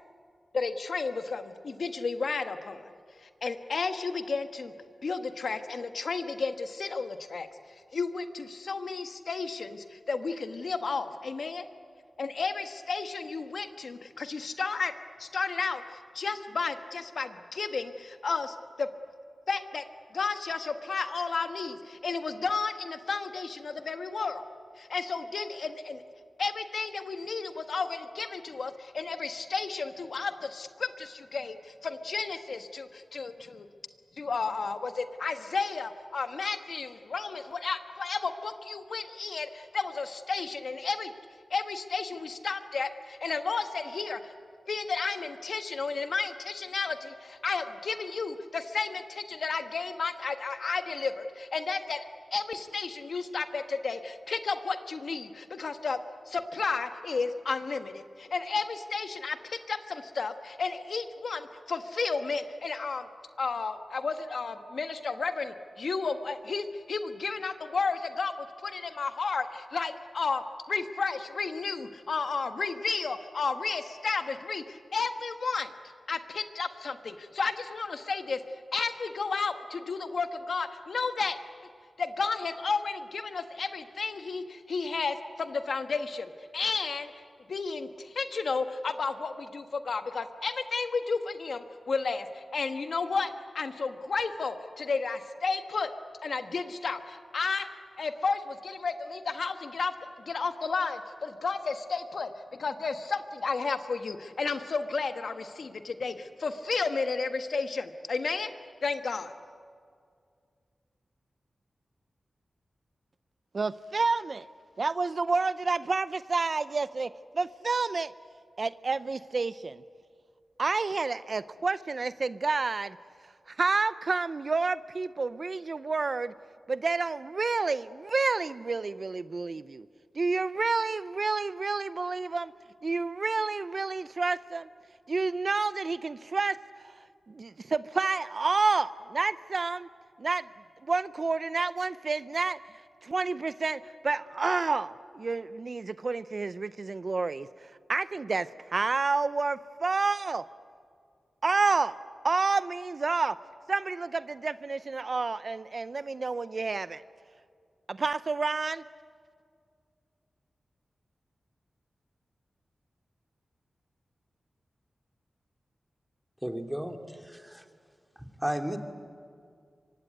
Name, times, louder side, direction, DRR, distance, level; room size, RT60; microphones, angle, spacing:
voice 1, 0.5-2.9 3.2-4.7 5.0-7.5 7.9-11.6 12.2-14.9 15.2-18.9 19.5-19.8 20.1-24.4 24.8-26.0 26.4-33.7 34.2-41.1 41.5-44.3 44.7-56.0 56.3-63.1 63.4-68.3 68.6-75.7 76.1-78.4 78.7-81.4 82.0-87.1 87.5-95.9 96.2-97.7 98.0-99.9 100.2-102.3 102.6-108.5 108.8-109.3, left 4 dB, 70° left, 8 dB, 1.4 m, -32 dB
voice 2, 113.5-114.4 114.8-118.1 118.6-119.8 120.6-123.0 123.5-126.3 126.7-129.9 130.1-132.5 132.8-134.7 135.1-136.6 137.3-139.9 140.2-140.5 140.8-142.6 143.0-147.5 147.9-150.4 151.4-152.0 152.2-153.4 153.7-157.0 157.9-158.8, right 4 dB, 55° right, 15 dB, 0.6 m, -29 dB
voice 3, 166.4-167.6 168.2-168.8, equal, 5° right, 4 dB, 2.5 m, -34 dB
25.0 x 24.0 x 9.3 m, 2.2 s
wide cardioid pair, 75°, 0 cm